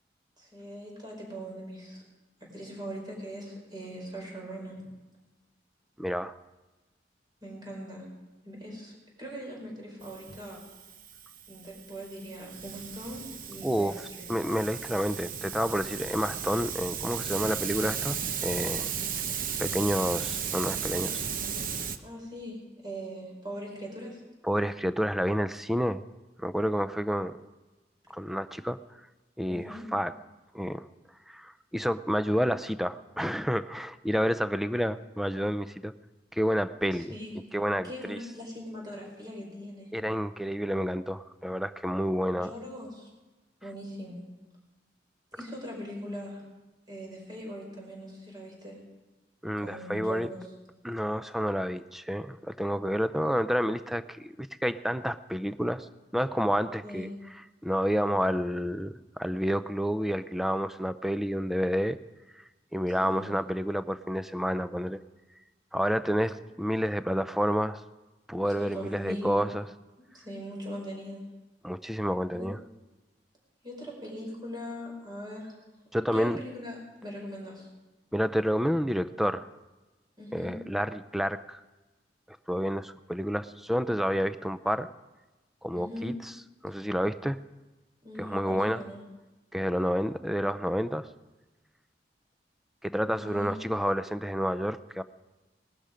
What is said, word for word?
Sí, todo tipo de mis actrices favoritas que es eh, Saoirse Ronan. Mira, Me encanta. Es, creo que ella es mi actriz favorita. Después diría Emma Stone y Meryl uff, Streep. me, me leíste la mente. Te estaba por decir Emma Stone, eh, ¿cómo que se llama la película esta? Eh, pequeños, no, no es pequeños. Ah, sí, eh, Pobres Criaturas. Pobres criaturas, la vi en el cine. Me acuerdo que me fui con, con una chica y Ujú. fuck, eh, hizo, me ayudó a la cita. Ir a ver esa película me ayudó en mi cita. Qué buena peli y qué Sí, buena qué buen- actriz. la cinematografía que tiene. Era increíble, me encantó. La verdad es que muy buena. Yorgos, buenísimo. Hizo otra película, eh, The Favourite también, no sé si la viste, Mm, The con Favorite. Yorgos. No, eso no la vi, che. La tengo que ver, la tengo que anotar en mi lista. Que, viste que hay tantas películas. No es como antes que Sí, nos íbamos al, al videoclub y alquilábamos una peli y un D V D y mirábamos una sí, película por fin de semana, ponele. Ahora tenés miles de plataformas, poder ver miles de sí, cosas, sí, mucho contenido. muchísimo contenido. Uh, y otra película, a ver, Yo ¿qué también, película me recomendás? mira, te recomiendo un director, eh, Ujú. Larry Clark. Estuve viendo sus películas. Yo antes ya había visto un par, como Ujú. Kids, no sé si la viste, que es muy No, esa buena, no. que es de los noventa, de los noventas, que trata sobre unos Ajá. chicos adolescentes de Nueva York que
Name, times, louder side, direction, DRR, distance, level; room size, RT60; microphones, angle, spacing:
voice 1, 0.4-2.0 2.4-4.9 7.4-8.1 8.4-10.6 11.5-14.3 22.0-24.2 29.5-29.8 36.9-37.3 37.8-39.9 42.3-43.1 43.6-44.2 45.4-46.4 46.9-48.8 49.6-50.4 56.8-57.1 63.0-63.3 68.6-69.5 70.1-71.2 72.4-72.5 73.6-75.5 76.0-76.7 77.0-77.7 80.2-80.5 85.7-86.1 88.0-89.0 93.2-93.5, equal, 25° right, -1 dB, 5.0 m, -41 dB
voice 2, 6.0-6.3 13.6-13.9 14.3-18.2 18.4-18.9 19.6-21.2 24.4-26.0 26.4-27.4 28.1-28.8 29.4-30.1 30.5-30.9 31.3-35.9 36.3-37.1 37.5-38.2 39.9-42.5 49.4-50.3 50.8-55.9 56.1-57.1 57.6-62.0 62.7-65.0 65.7-67.8 68.3-69.6 71.6-72.6 75.9-76.4 78.1-79.5 80.3-81.6 82.3-84.9 85.6-86.3 86.6-87.4 88.2-88.8 89.5-91.1 92.8-95.0, equal, ahead, 12 dB, 0.5 m, -29 dB
Hiss, 10.0-22.0, right 7 dB, 50° right, 0.8 m, -35 dB
19.5 x 12.0 x 5.1 m, 1.1 s
head